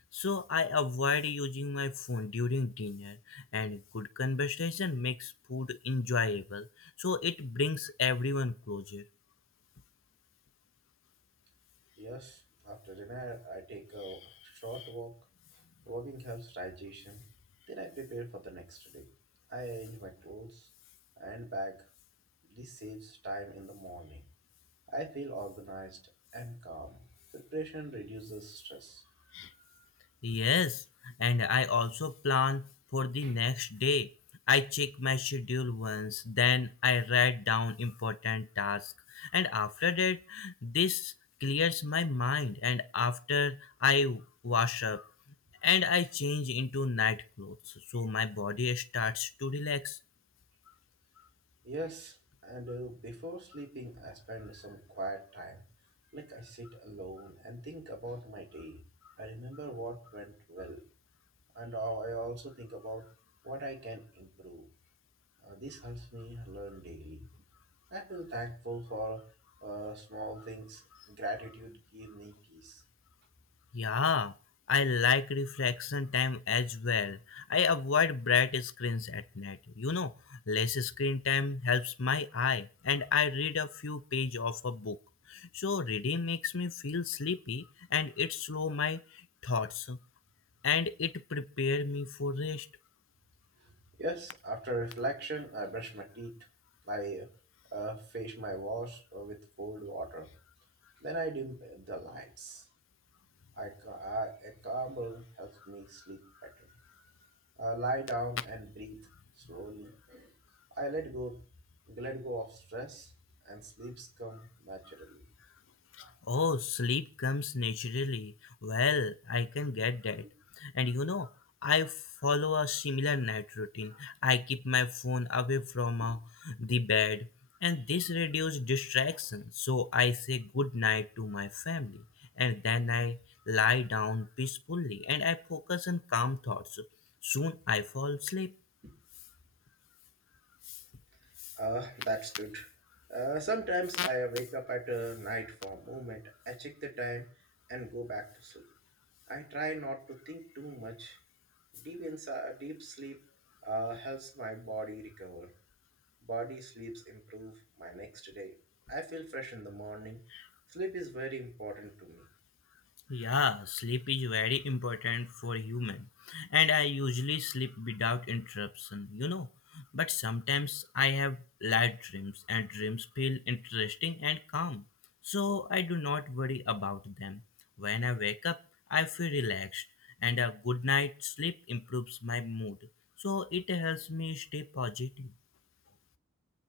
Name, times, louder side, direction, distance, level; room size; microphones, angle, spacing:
voice 1, 0.1-9.0 14.0-14.1 29.3-29.5 30.2-34.1 34.5-41.1 41.4-45.1 45.6-47.6 47.9-50.0 73.7-74.3 74.7-85.0 85.3-90.0 90.6-92.7 116.0-118.3 118.6-120.2 120.6-121.3 121.6-127.3 127.6-132.0 132.4-133.2 133.5-136.8 137.2-138.5 140.7-140.8 141.4-141.5 144.0-144.1 160.3-160.5 163.1-169.5 169.7-174.8 175.2-177.4 177.8-178.6 178.9-179.8 180.2-182.8 183.2-185.3, left 5 dB, 70° left, 0.8 m, -31 dB
voice 2, 12.0-15.1 15.9-17.2 17.7-19.1 19.5-20.7 21.2-21.8 22.5-24.3 24.9-26.0 26.3-27.1 27.3-29.0 29.6-29.9 33.2-33.3 51.6-52.2 52.4-55.6 56.1-58.8 59.2-60.8 61.5-63.1 63.4-64.7 65.4-67.3 67.9-69.2 69.6-70.8 71.1-72.8 93.6-93.7 94.0-96.5 96.8-97.3 97.7-100.3 101.0-102.6 103.6-106.8 107.6-109.1 109.4-110.3 110.8-111.4 111.9-113.1 113.4-115.2 116.0-116.1 123.8-124.0 126.1-126.2 138.8-138.9 141.6-142.7 143.1-147.2 147.7-148.6 149.3-151.2 151.8-153.2 153.6-155.5 156.2-158.5 158.9-160.2 160.7-162.3, right 1 dB, 55° right, 3.7 m, -40 dB
27.0 x 9.1 x 4.6 m
head